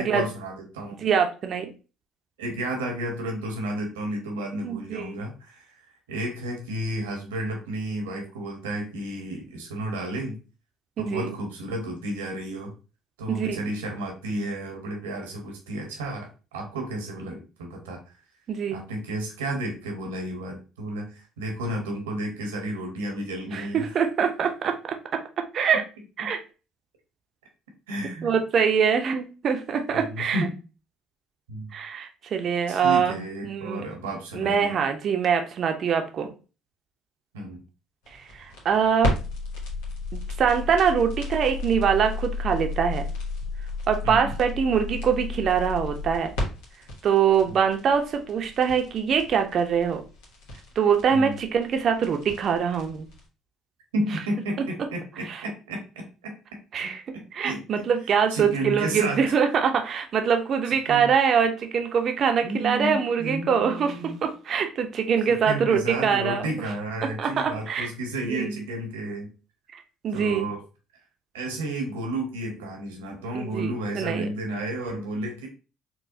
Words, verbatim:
एक अगला और सुना देता हूँ। जी, आप सुनाइए। एक याद आ गया तुरंत तो सुना देता हूँ, नहीं तो बाद में भूल जी। जाऊंगा। एक है कि हस्बैंड अपनी वाइफ को बोलता है कि सुनो डार्लिंग, तुम जी, बहुत खूबसूरत होती जा रही हो। तो वो जी, बेचारी शर्माती है और बड़े प्यार से पूछती है, अच्छा आपको कैसे लग पता, जी। आपने कैस क्या देख के बोला ये बात? तो बोला, देखो ना, तुमको देख के सारी रोटियां भी जल गई हैं। बहुत सही है। चलिए ठीक आ, है, एक और अब आप मैं सुनाइए। हाँ जी, मैं अब सुनाती हूँ आपको। हम्म। आ, सांताना रोटी का एक निवाला खुद खा लेता है और पास हम्म। बैठी मुर्गी को भी खिला रहा होता है। तो बांता उससे पूछता है कि ये क्या कर रहे हो? तो बोलता है, मैं हम्म। चिकन के साथ रोटी खा रहा हूँ। मतलब क्या सोच के चिकन के लोग इतने साथ। मतलब खुद भी खा चिकन। रहा है और चिकन को भी खाना खिला रहा है मुर्गे को। तो चिकन के साथ चिकन के रोटी साथ खा रहा रोटी खा रहा है, एक्चुअली हूँ। बात तो उसकी सही है, जी, चिकन के। जी, तो ऐसे ही गोलू की एक कहानी सुनाता हूँ। जी, गोलू भाई साहब एक सुनाइए। दिन आए और बोले कि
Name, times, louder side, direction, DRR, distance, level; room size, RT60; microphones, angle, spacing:
voice 1, 0.0-1.0 2.4-5.7 6.1-10.4 11.0-12.7 13.2-18.0 18.7-23.9 25.7-25.8 26.2-26.3 27.9-28.4 29.9-30.6 31.5-31.7 32.7-34.8 37.3-37.6 44.0-44.3 47.5-47.6 51.1-51.4 53.9-57.9 58.3-59.4 60.7-61.1 62.4-64.3 65.3-69.3 70.1-70.6 71.3-75.5, right 1 dB, 90° right, 1 dB, 0.9 m, -32 dB
voice 2, 1.0-1.7 4.6-5.2 11.0-11.3 13.3-13.7 18.5-18.8 23.5-25.0 25.4-25.8 26.2-26.4 28.2-30.5 31.7-33.8 34.3-36.3 38.3-39.1 40.1-43.1 43.9-46.3 47.0-50.0 50.8-53.1 55.3-55.4 56.7-57.0 57.3-66.5 67.2-67.9 68.3-68.6 69.7-70.5 73.3-74.3, right 7 dB, 50° right, 5 dB, 0.6 m, -24 dB
sound 1, 38.0-53.2, left 2 dB, 75° left, 1.1 m, -33 dB
3.9 x 2.2 x 2.6 m, 0.33 s
hypercardioid pair, 65°, 0 cm